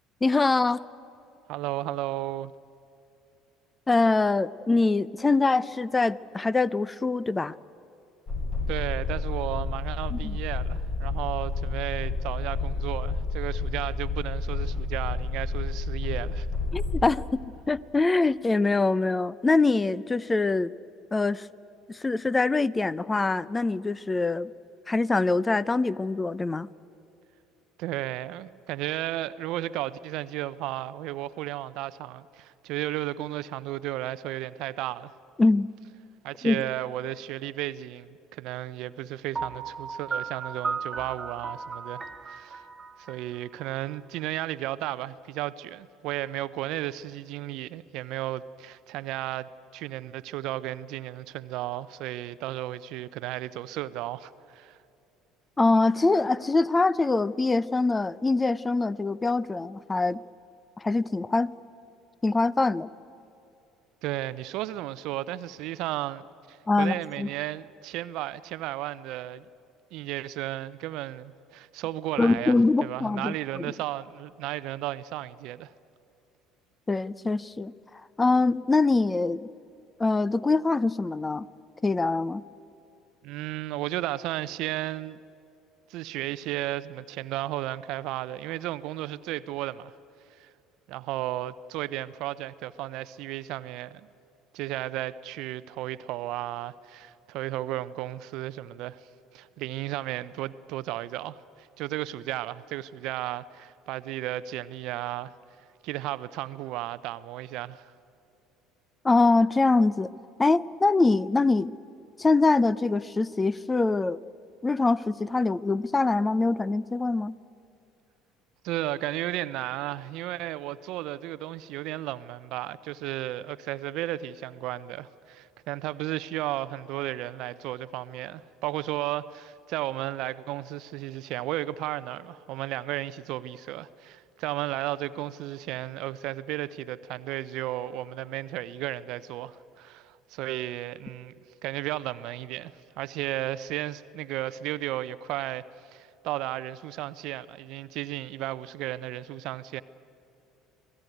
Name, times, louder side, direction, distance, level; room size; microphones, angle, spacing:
voice 1, 0.2-0.8 3.9-7.6 10.1-10.4 16.7-17.4 17.7-20.7 21.1-21.5 21.9-24.5 24.9-26.7 35.4-35.7 36.4-36.6 55.6-60.2 60.8-61.5 62.2-62.9 66.7-67.3 72.2-73.7 76.9-79.5 80.0-81.5 81.8-82.4 109.0-110.1 110.4-111.7 112.2-114.2 114.6-117.3, left 3 dB, 20° left, 0.6 m, -24 dB
voice 2, 1.5-2.5 8.7-16.5 27.8-35.1 36.2-42.6 43.0-54.8 64.0-69.5 69.9-75.7 83.2-85.2 85.9-89.9 90.4-90.5 90.9-94.0 94.5-99.0 99.3-105.3 105.8-107.9 118.6-141.3 141.6-149.8, right 15 dB, 65° right, 0.6 m, -34 dB
sound 1, 8.3-17.0, left 3 dB, 45° left, 5.8 m, -30 dB
Piano, 39.3-44.2, right 5 dB, 25° right, 1.7 m, -36 dB
25.5 x 18.0 x 9.3 m
hypercardioid pair, 65°, 0 cm